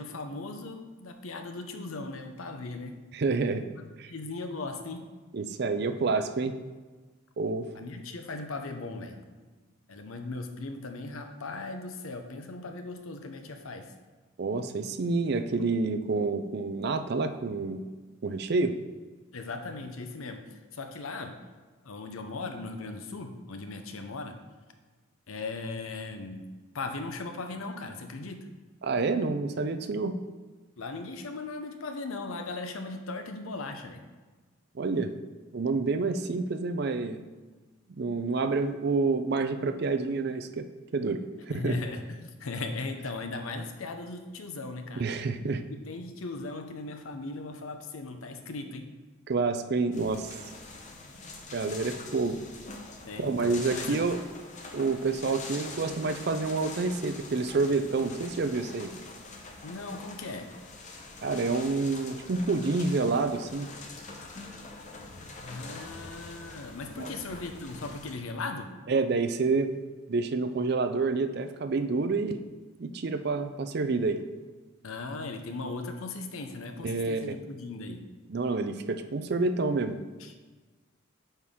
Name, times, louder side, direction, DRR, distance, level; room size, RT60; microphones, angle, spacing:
voice 1, 0.0-2.9 3.8-5.0 7.7-9.2 9.9-13.9 19.3-21.4 21.8-24.4 25.3-26.5 26.7-28.5 30.8-34.0 41.5-45.1 45.6-48.9 53.1-54.0 59.6-60.5 65.4-68.7 74.8-78.0 80.2-80.3, left 3 dB, 75° left, 6 dB, 0.7 m, -38 dB
voice 2, 3.1-3.7 4.0-4.1 5.3-6.5 7.4-7.7 14.4-17.9 18.2-18.8 28.8-30.2 34.7-35.1 35.5-37.2 38.0-40.7 40.9-41.8 44.9-45.6 49.3-50.4 51.5-52.4 53.2-54.2 54.7-58.9 61.2-63.7 67.0-67.1 68.9-69.7 70.1-72.4 72.8-74.2 76.8-77.4 78.3-80.0, right 3 dB, 50° right, 9 dB, 0.4 m, -28 dB
sound 1, 49.9-68.1, left 3 dB, 35° left, 0.7 m, -44 dB
8.8 x 4.2 x 3.7 m, 1.3 s
head